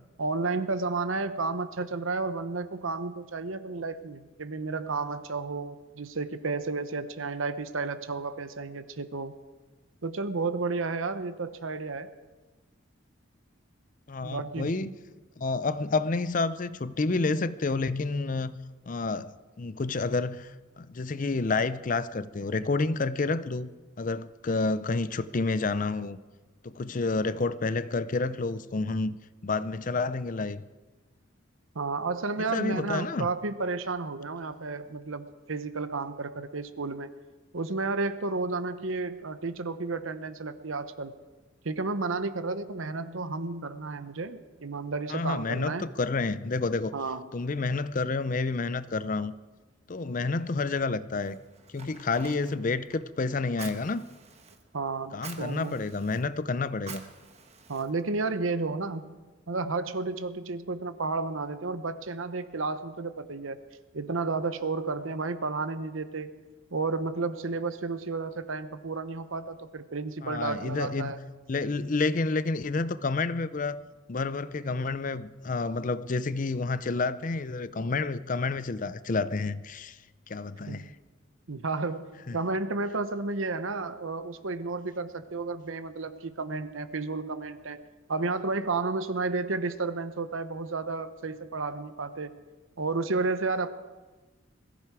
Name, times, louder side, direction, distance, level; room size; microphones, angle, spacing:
voice 1, 0.2-9.3 10.0-12.1 14.2-14.7 31.7-37.1 37.5-41.1 41.6-45.9 46.9-47.2 54.7-55.8 57.7-59.2 59.5-63.6 63.9-66.3 66.7-71.2 80.7-80.9 81.5-87.8 88.1-92.4 92.8-93.7, right 3 dB, 75° right, 0.9 m, -32 dB
voice 2, 14.1-14.9 15.4-18.6 18.9-23.7 24.0-26.2 26.6-29.2 29.4-30.6 32.5-33.3 45.1-46.9 47.3-49.3 49.9-51.4 51.7-54.0 55.1-57.0 70.2-71.1 71.5-73.8 74.1-80.0 80.3-80.9 82.3-82.4, left 3 dB, 40° left, 0.5 m, -29 dB
Fire, 51.2-58.4, right 5 dB, 30° right, 1.3 m, -49 dB
21.0 x 14.5 x 4.7 m
head